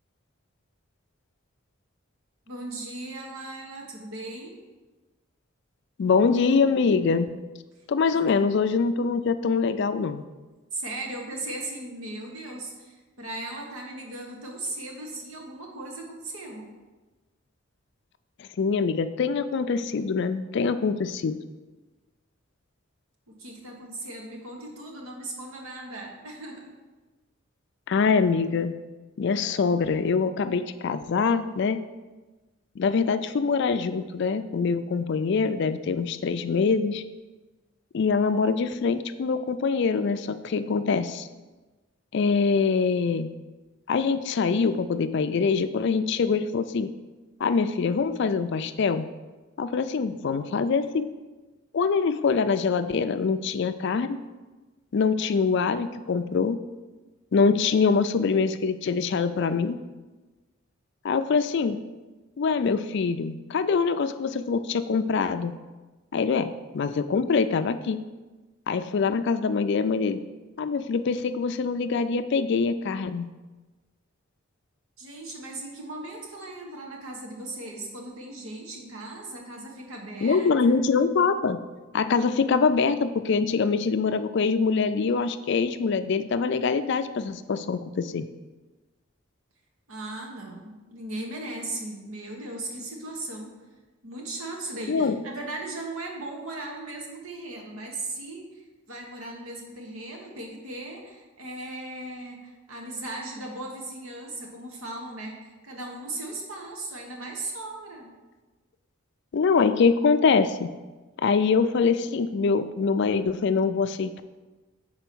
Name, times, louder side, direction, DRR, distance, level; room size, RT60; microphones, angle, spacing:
voice 1, 2.5-4.6 7.8-7.9 8.1-8.2 10.7-16.7 23.3-26.7 75.0-80.8 89.9-93.5 94.0-98.6 98.9-108.1, right 2 dB, 85° right, 0 dB, 1.3 m, -37 dB
voice 2, 6.0-7.3 7.9-10.2 18.4-21.4 27.9-28.8 29.2-31.8 32.8-37.0 37.9-41.3 42.1-43.3 43.9-46.9 47.4-49.1 49.6-51.1 51.7-54.2 54.9-56.6 57.3-59.8 61.0-61.8 62.4-65.6 66.1-68.0 68.7-70.2 70.6-73.3 80.2-81.6 81.9-88.2 94.9-95.2 109.3-110.7 111.2-114.2, left 5 dB, 55° left, 11 dB, 0.4 m, -24 dB
5.6 x 4.4 x 6.1 m, 1.2 s
head